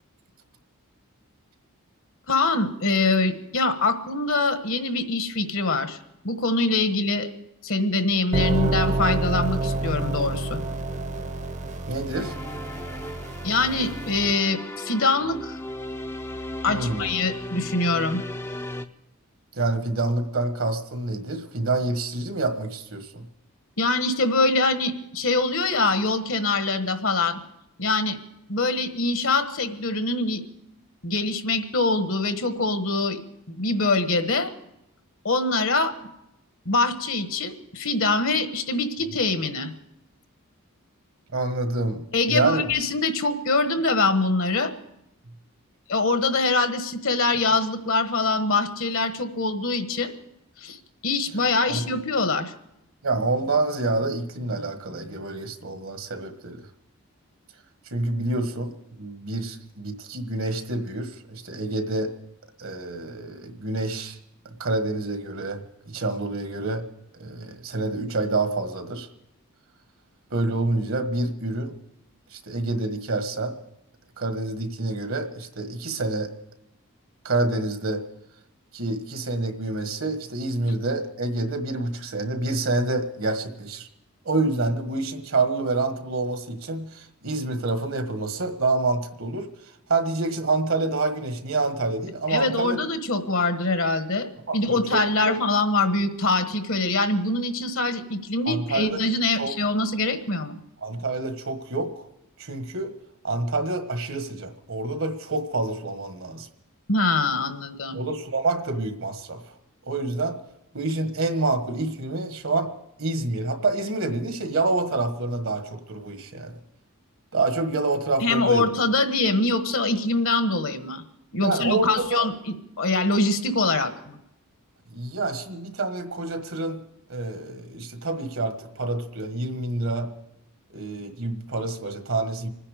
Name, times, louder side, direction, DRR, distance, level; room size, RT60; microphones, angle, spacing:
voice 1, 2.3-6.0 6.2-7.3 7.6-10.6 13.4-15.6 16.6-18.2 23.8-27.4 27.8-28.2 28.5-30.4 31.0-33.2 33.5-34.5 35.2-36.1 36.6-39.7 42.1-44.7 45.9-50.1 50.6-50.8 51.0-52.5 92.3-100.6 106.9-108.0 118.2-121.0 121.3-124.2, left 3 dB, 60° left, 9 dB, 1.2 m, -24 dB
sound 1, 8.3-14.3, right 2 dB, 30° right, 0.8 m, -28 dB
voice 2, 11.9-12.3 16.7-17.1 19.6-23.2 41.3-42.0 42.3-42.7 51.6-51.8 53.0-56.6 57.9-62.1 62.6-64.2 64.4-66.8 67.2-69.1 70.3-71.7 72.3-73.5 74.2-76.3 77.2-78.0 78.7-83.9 84.2-89.5 89.9-92.8 94.5-95.3 98.5-99.0 99.4-99.5 100.8-102.0 102.4-102.9 103.2-106.5 107.9-109.4 109.9-110.4 110.7-112.7 113.0-116.6 117.3-118.6 121.4-122.3 124.9-126.8 127.1-130.1 130.7-132.5, right 2 dB, 65° right, 7 dB, 1.6 m, -27 dB
sound 2, 12.1-18.8, left 1 dB, 10° left, 0.5 m, -36 dB
26.5 x 10.0 x 5.0 m, 0.83 s
head